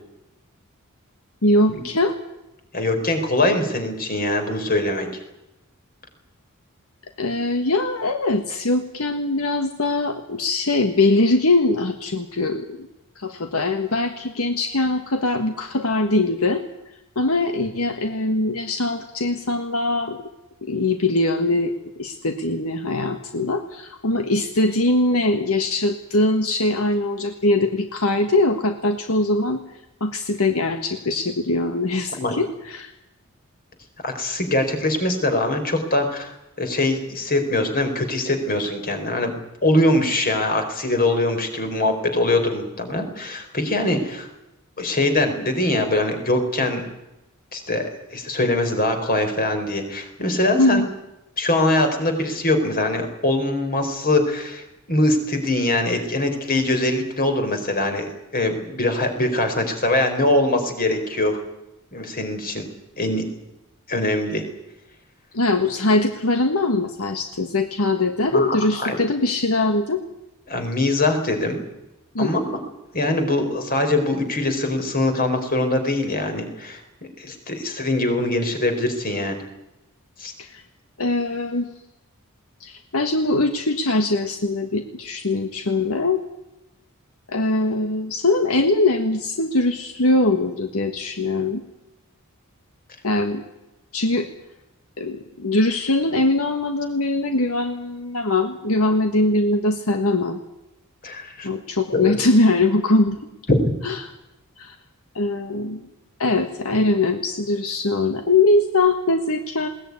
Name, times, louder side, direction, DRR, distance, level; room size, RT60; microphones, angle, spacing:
voice 1, 1.4-2.1 7.2-12.9 13.2-16.6 17.1-20.2 20.6-21.7 22.0-29.6 30.0-32.9 50.6-50.9 65.3-70.0 72.1-72.3 80.4-80.6 81.0-81.7 82.6-86.2 87.3-91.6 93.0-93.4 93.9-94.3 95.0-100.4 101.4-103.2 103.8-104.1 104.6-104.8 105.1-105.8 106.2-109.7, left 2 dB, 75° left, 6 dB, 1.5 m, -21 dB
voice 2, 2.7-5.1 32.2-32.3 34.0-36.3 36.6-39.3 39.6-44.3 44.8-46.8 47.5-50.8 51.4-61.4 61.9-62.6 63.0-63.2 63.9-64.4 68.3-68.6 68.8-69.0 70.5-71.6 72.2-72.4 72.9-76.8 77.2-79.4 80.2-80.3 101.0-101.5 101.9-102.2 103.5-103.6, left 2 dB, 40° left, 6 dB, 4.5 m, -22 dB
21.0 x 18.0 x 9.7 m, 0.94 s
head